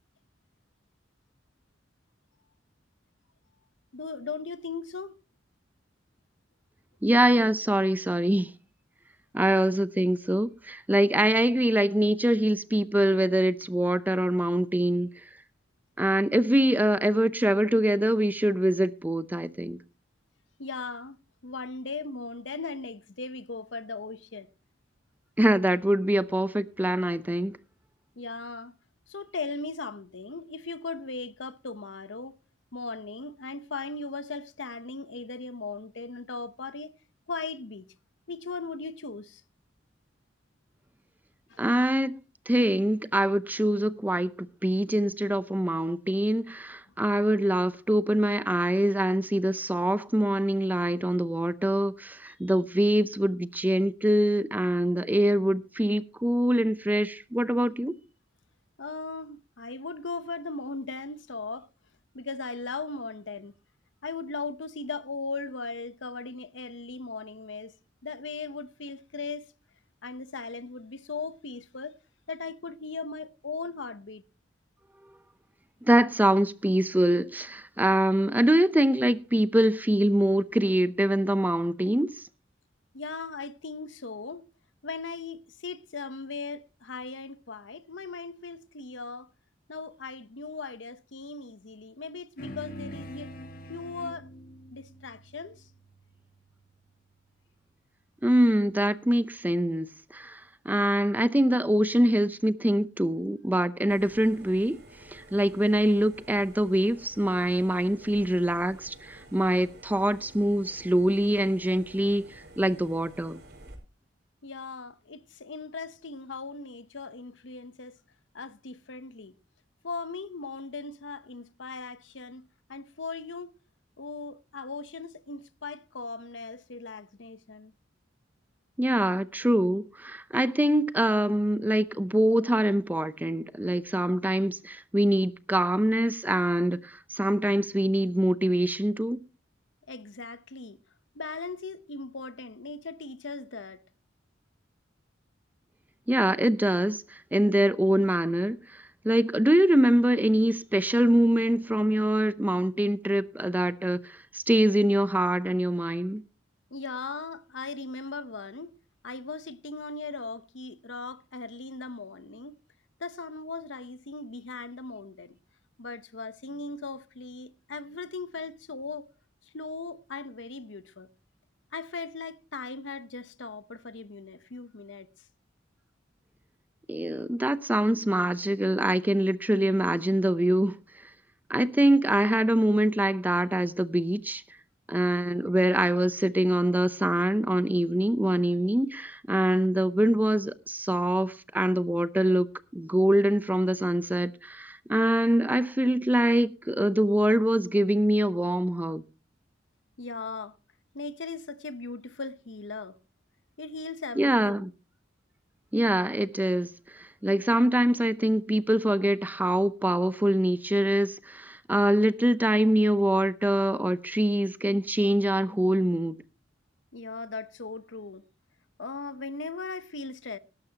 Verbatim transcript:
Do, don't you think so? Yeah, yeah, sorry, sorry. I also think so. Like, I, I agree, like, nature heals people, whether it's water or mountain. And if we uh, ever travel together, we should visit both, I think. Yeah, one day mountain and next day we go for the ocean. That would be a perfect plan, I think. Yeah. So tell me something. If you could wake up tomorrow morning and find yourself standing either a mountain on top or a quiet beach, which one would you choose? I think I would choose a quiet beach instead of a mountain. I would love to open my eyes and see the soft morning light on the water. The waves would be gentle and the air would feel cool and fresh. What about you? Uh, I would go for the mountain top because I love mountain. I would love to see the old world covered in a early morning mist. The air would feel crisp and the silence would be so peaceful that I could hear my own heartbeat. That sounds peaceful. Um, uh, do you think like people feel more creative in the mountains? Yeah, I think so. When I sit somewhere high and quiet, my mind feels clear. Now I new ideas came easily. Maybe it's because there is a fewer distractions. Hmm, that makes sense. And I think the ocean helps me think too, but in a different way. Like when I look at the waves, my mind feels relaxed, my thoughts move slowly and gently like the water. Yeah, it's interesting how nature influences us differently. For me, mountains are inspire action, and for you, oh, uh, oceans inspire calmness, relaxation. Yeah, true. I think um, like both are important. Like sometimes we need calmness and sometimes we need motivation too. Exactly. Balance is important. Nature teaches that. Yeah, it does in their own manner. Like, do you remember any special moment from your mountain trip that uh, stays in your heart and your mind? Yeah, I remember one. I was sitting on a rocky rock early in the morning. The sun was rising behind the mountain. Birds were singing softly. Everything felt so slow and very beautiful. I felt like time had just stopped for a minute, few minutes. Yeah, that sounds magical. I can literally imagine the view. I think I had a moment like that at the beach and where I was sitting on the sand on evening one evening and the wind was soft and the water looked golden from the sunset and I felt like uh, the world was giving me a warm hug. Yeah, nature is such a beautiful healer. It heals Yeah, everything. yeah, it is. Like sometimes I think people forget how powerful nature is. A little time near water or trees can change our whole mood. Yeah, that's so true. Uh, whenever I feel stressed,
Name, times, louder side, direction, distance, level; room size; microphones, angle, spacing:
voice 1, 3.9-5.1 20.6-21.2 21.4-24.5 28.2-28.7 29.1-32.3 32.7-36.9 37.3-37.9 38.3-39.4 41.5-41.7 58.8-61.7 62.1-63.5 64.0-67.7 68.0-69.5 70.0-71.9 72.3-74.2 82.9-84.5 84.8-89.3 89.7-93.3 93.7-94.3 94.7-95.6 114.4-117.9 118.3-119.3 119.8-122.4 122.7-123.5 124.0-127.7 139.9-140.8 141.1-143.8 156.7-158.7 159.0-162.6 163.0-165.4 165.8-169.1 169.5-171.1 171.7-175.1 200.0-200.6 200.9-203.0 203.6-204.7 216.9-218.2 218.8-220.4, left 4 dB, 80° left, 0.9 m, -38 dB
voice 2, 7.0-8.5 9.3-15.1 16.0-19.8 25.4-27.6 41.6-42.2 42.5-57.9 75.8-82.2 98.2-99.9 100.1-104.8 105.1-113.4 128.8-139.2 146.1-148.6 149.0-156.2 176.9-180.8 181.5-184.4 184.9-192.5 192.7-199.0 204.2-204.7 205.7-216.2, right 1 dB, 10° right, 0.6 m, -24 dB
sound 1, 92.4-97.1, equal, 50° left, 1.8 m, -44 dB
sound 2, 103.9-113.8, right 1 dB, 60° right, 5.3 m, -51 dB
17.5 x 12.5 x 2.9 m
head